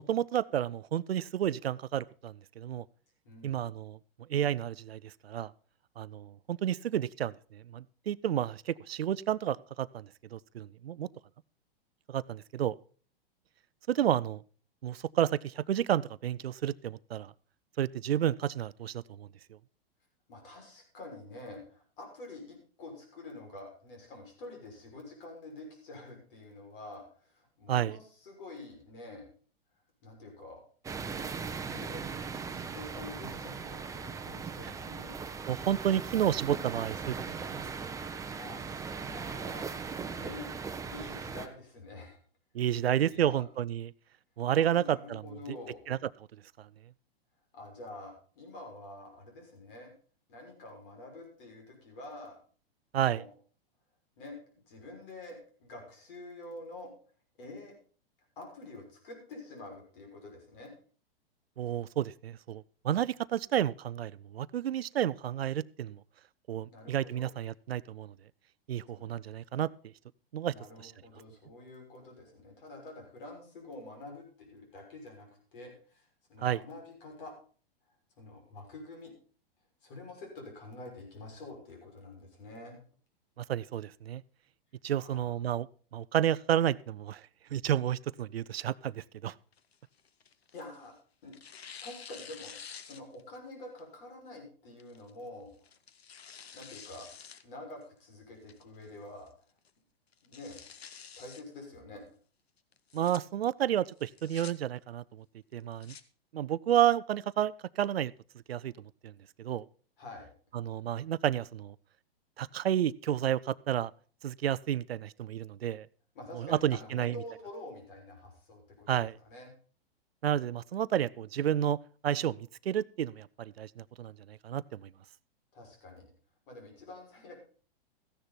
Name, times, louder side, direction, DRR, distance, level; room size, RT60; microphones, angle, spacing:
voice 1, 0.0-2.8 3.4-4.0 4.3-5.5 6.0-11.1 12.1-12.8 13.9-14.4 14.8-17.3 17.8-19.3 27.7-28.0 35.5-37.6 42.5-43.9 44.4-45.2 45.9-46.0 46.6-46.7 52.9-53.2 61.6-66.0 66.5-68.1 68.7-69.7 70.3-70.5 70.8-70.9 76.4-76.6 83.4-84.2 84.8-85.7 85.9-87.2 87.5-89.3 102.9-105.2 105.5-106.0 106.3-108.1 108.5-108.7 109.0-109.1 109.4-109.6 110.5-111.7 112.4-113.9 114.2-115.9 116.4-117.2 118.9-119.2 120.2-124.9, right 10 dB, 80° right, 20 dB, 0.5 m, -31 dB
voice 2, 3.2-3.7 20.3-29.3 30.0-30.6 31.5-32.0 32.5-35.2 38.2-40.5 40.9-42.2 42.8-43.4 44.6-45.8 47.5-49.9 50.3-52.4 53.0-53.3 54.2-54.4 54.7-56.9 57.4-57.7 58.4-60.7 66.7-67.3 68.9-69.1 70.5-77.3 78.2-79.1 79.8-82.8 85.0-85.3 90.5-90.9 91.2-91.4 91.8-95.6 96.5-97.1 97.4-99.3 100.2-100.6 101.2-102.1 110.0-110.3 116.1-119.0 119.2-119.5 125.5-126.1 126.5-127.4, left 2 dB, 60° left, 2 dB, 6.4 m, -47 dB
sound 1, 30.8-41.5, right 5 dB, 10° right, 0.8 m, -39 dB
Tearing, 89.5-90.9 91.3-93.4 93.8-93.9 94.8-95.1 95.6-97.4 97.8-97.9 98.5-98.9 99.3-99.4 99.6-99.7 100.1-101.4 102.7-103.2 104.0-104.5 105.5-106.0, left 7 dB, 80° left, 1.0 m, -49 dB
14.5 x 10.5 x 4.3 m, 0.41 s
hypercardioid pair, 110°, 30 cm